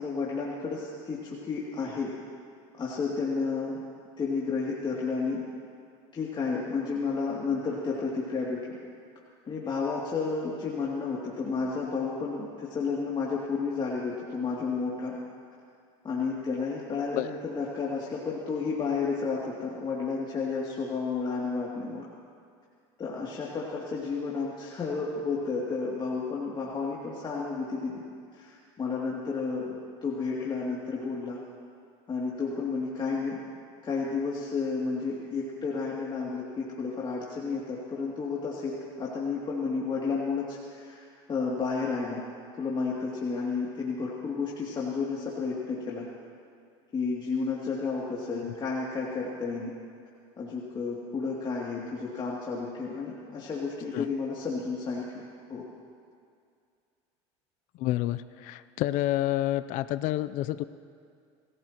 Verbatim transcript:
वडिलांकडेच ती चुकी आहे, असं त्यांना त्यांनी गृहीत धरलं आणि ठीक आहे, म्हणजे मला नंतर त्या प्रतिक्रिया भेटल्या. आणि भावाचं जे म्हणणं होतं, तर माझा भाऊ पण त्याचं लग्न माझ्यापूर्वी झालेलं होतं. तो माझा मोठा आणि त्यालाही बरं. कळाल्यानंतर धक्का बसला, पण तोही बाहेरच राहत होता वडिलांच्या या स्वभावामुळं आणि वागण्यामुळं. तर अशा प्रकारचं जीवन आमचं होतं. तर भाऊ पण भावाने पण सहानुभूती दिली. मला नंतर अ, तो भेटला, नंतर बोलला आणि तो पण म्हणे, "काही नाही, काही दिवस अ, म्हणजे एकटं राहायला लागलं, की थोडंफार अडचणी येतात, परंतु होत असेल. आता मी पण म्हणे वडिलांमुळेच अ, बाहेर आहे म्हणे. तुला माहीतच आहे." आणि त्यांनी भरपूर गोष्टी समजवण्याचा प्रयत्न केला, की जीवनात जगावं कसं आणि काय-काय करता येईल. अजूक अ, पुढं काय आहे, तुझं काम चालू ठेव आणि अशा गोष्टी हं. त्यांनी मला समजून सांगितल्या. हो. बरोबर. तर अ, आता तर जसं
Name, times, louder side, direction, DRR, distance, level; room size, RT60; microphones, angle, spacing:
voice 1, 0.0-2.1 2.8-3.8 4.2-5.4 6.1-8.8 9.5-15.1 16.0-22.1 23.0-28.0 28.3-29.7 30.0-31.4 32.1-33.4 33.8-42.2 42.6-46.1 46.9-49.7 50.4-55.2 55.5-55.6, left 4 dB, 35° left, -6 dB, 2.8 m, -31 dB
voice 2, 57.8-60.6, left 14 dB, 60° left, 13 dB, 0.6 m, -29 dB
25.5 x 16.5 x 3.0 m, 2.3 s
supercardioid pair, 90°, 15 cm